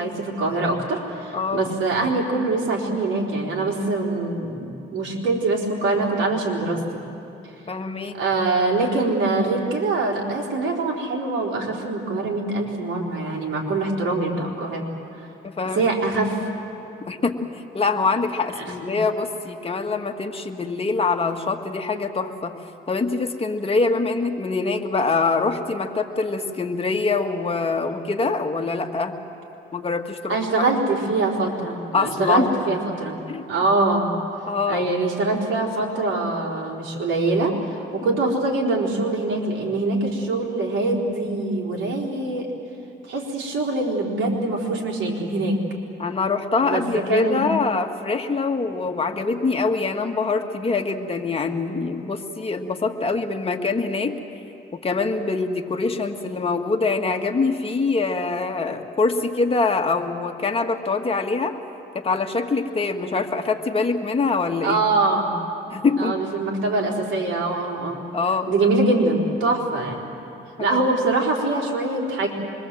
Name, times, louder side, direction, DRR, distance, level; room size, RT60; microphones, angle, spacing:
voice 1, 0.0-7.0 8.1-14.9 15.2-15.3 15.7-16.4 18.6-18.7 30.3-33.2 33.5-34.1 34.7-42.5 43.1-45.6 46.6-47.4 64.6-65.3 65.6-68.0 68.5-70.0 70.6-72.3, right 2 dB, 75° right, -1 dB, 4.3 m, -24 dB
voice 2, 1.3-1.7 7.7-8.2 15.4-15.9 17.1-22.5 22.9-29.1 29.7-30.7 31.9-32.5 33.3-33.4 34.5-34.9 38.0-38.1 46.0-54.2 54.7-61.5 61.9-64.8 65.7-66.2 68.1-68.5 70.6-70.8, left 4 dB, 30° left, 4 dB, 1.8 m, -24 dB
26.0 x 22.5 x 7.8 m, 3.0 s
cardioid pair, 90°, 20 cm